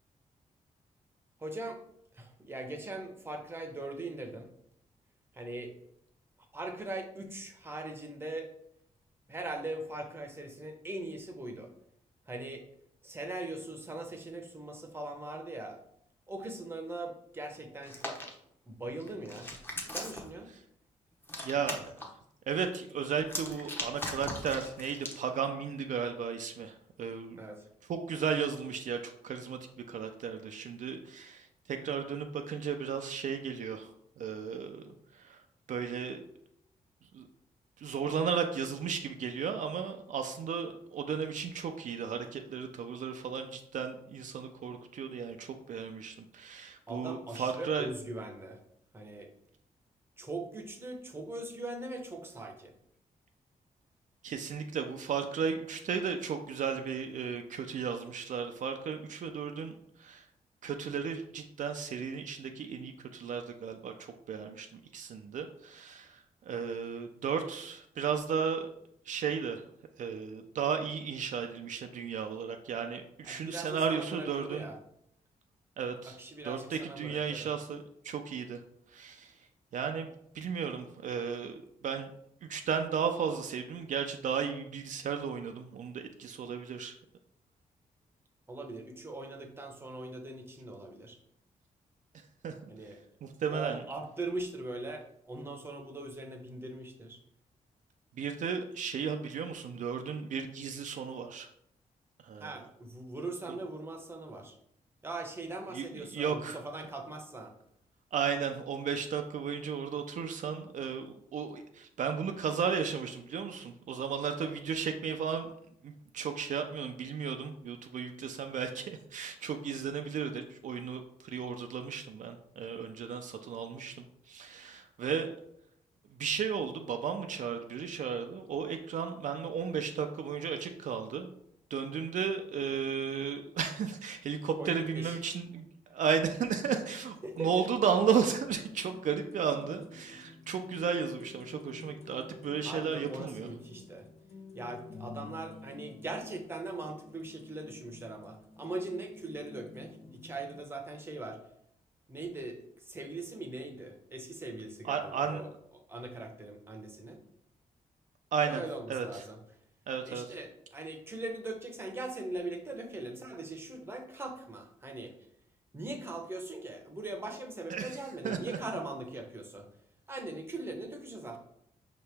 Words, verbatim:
Hocam ya geçen Far Cry dördü indirdim. Hani Far Cry üç haricinde herhalde Far Cry serisinin en iyisi buydu. Hani senaryosu, sana seçenek sunması falan vardı ya. O kısımlarına gerçekten bayıldım ya. Sen ne düşünüyorsun? Ya evet, özellikle bu ana karakter neydi? Pagan Mindy galiba ismi. Ee, evet. Çok güzel yazılmıştı ya. Çok karizmatik bir karakterdi. Şimdi tekrar dönüp bakınca biraz şey geliyor. Ee, böyle zorlanarak yazılmış gibi geliyor ama aslında o dönem için çok iyiydi. Hareketleri, tavırları falan cidden insanı korkutuyordu, yani çok beğenmiştim. Adam bu Far Cry özgüvenli. Hani çok güçlü, çok özgüvenli ve çok sakin. Kesinlikle bu Far Cry üçte de çok güzel bir e, kötü yazmışlar. Far Cry üç ve dördün kötüleri cidden serinin içindeki en iyi kötülerdi galiba. Çok beğenmiştim ikisini de. E, dört biraz da şeydi, e, daha iyi inşa edilmişti dünya olarak. Yani üçün senaryosu dördün. Evet, dörtteki dünya inşası çok iyiydi. Yani bilmiyorum, e, ben üçten daha fazla sevdim. Gerçi daha iyi bir bilgisayarda oynadım. Onun da etkisi olabilir. Olabilir. üçü oynadıktan sonra oynadığın için de olabilir. Hani muhtemelen. Arttırmıştır böyle. Ondan sonra bu da üzerine bindirmiştir. Bir de şeyi biliyor musun? dördün bir gizli sonu var. Ha, vurursan da vurmazsanı var. Ya şeyden bahsediyorsun. Yok. Sofadan kalkmazsa. Aynen, on beş dakika boyunca orada oturursan e, o ben bunu kazara yaşamıştım, biliyor musun? O zamanlar tabii video çekmeyi falan çok şey yapmıyordum, bilmiyordum. YouTube'a yüklesem belki çok izlenebilirdi. Oyunu pre-orderlamıştım ben. E, önceden satın almıştım. Ve bir şey oldu. Babam mı çağırdı, biri çağırdı. O ekran bende on beş dakika boyunca açık kaldı. Döndüğümde e, helikoptere binmem için aynen ne olduğu da anlamadım. Çok garip bir andı. Çok güzel yazılmış ama çok hoşuma gitti. Artık böyle şeyler abi, yapılmıyor. İşte. Ya adamlar hani gerçekten de mantıklı bir şekilde düşünmüşler ama. Amacın ne? Külleri dökmek. Hikayede de zaten şey var. Neydi? Sevgilisi mi neydi? Eski sevgilisi galiba. An- ana karakterin annesinin. Aynen. Öyle olması evet. lazım. Evet, işte evet. Hani küllerini dökeceksen gel seninle birlikte dökelim. Sadece şuradan kalkma. Hani niye kalkıyorsun ki? Buraya başka bir sebeple gelmedin. Niye kahramanlık yapıyorsun? Annenin küllerini dökeceğiz abi.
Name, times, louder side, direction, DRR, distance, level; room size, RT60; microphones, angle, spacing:
voice 1, 1.4-1.8 2.1-4.5 5.3-5.8 6.5-8.5 9.3-11.7 12.3-12.7 13.0-15.8 16.3-18.2 18.7-19.5 19.9-20.5 27.4-27.6 46.9-48.6 48.9-49.3 50.2-52.7 73.2-74.7 76.0-77.5 88.5-91.2 92.7-93.0 93.5-97.2 102.4-104.6 105.0-107.5 134.6-135.2 137.2-137.7 142.6-144.1 144.5-151.4 152.1-155.5 155.7-157.2 158.4-159.4 160.0-165.1 165.7-169.7 170.1-171.4, right 2 dB, 15° right, 3 dB, 0.7 m, -41 dB
Hands, 17.8-18.3 19.0-20.3 21.2-22.0 23.2-25.2, left 1 dB, 15° left, 0.8 m, -39 dB
voice 2, 21.4-21.8 22.5-27.4 27.9-29.6 29.9-35.4 35.7-36.2 37.1-37.3 37.8-47.9 54.2-60.3 60.6-68.7 69.1-69.6 70.0-74.7 75.8-78.6 78.9-79.4 79.7-82.1 82.5-87.0 92.4-92.6 92.9-93.0 93.2-93.8 98.2-101.5 102.2-102.5 105.7-106.6 108.1-115.5 115.8-125.3 126.2-131.3 131.7-143.5 143.8-143.9 154.8-155.4 158.3-158.6 158.9-159.2 159.9-160.4 167.7-168.6, right 6 dB, 65° right, 5 dB, 0.4 m, -34 dB
sound 1, 136.7-150.6, left 4 dB, 50° left, 0.6 m, -51 dB
5.4 x 2.9 x 3.4 m, 0.73 s
cardioid pair, 110°, 14 cm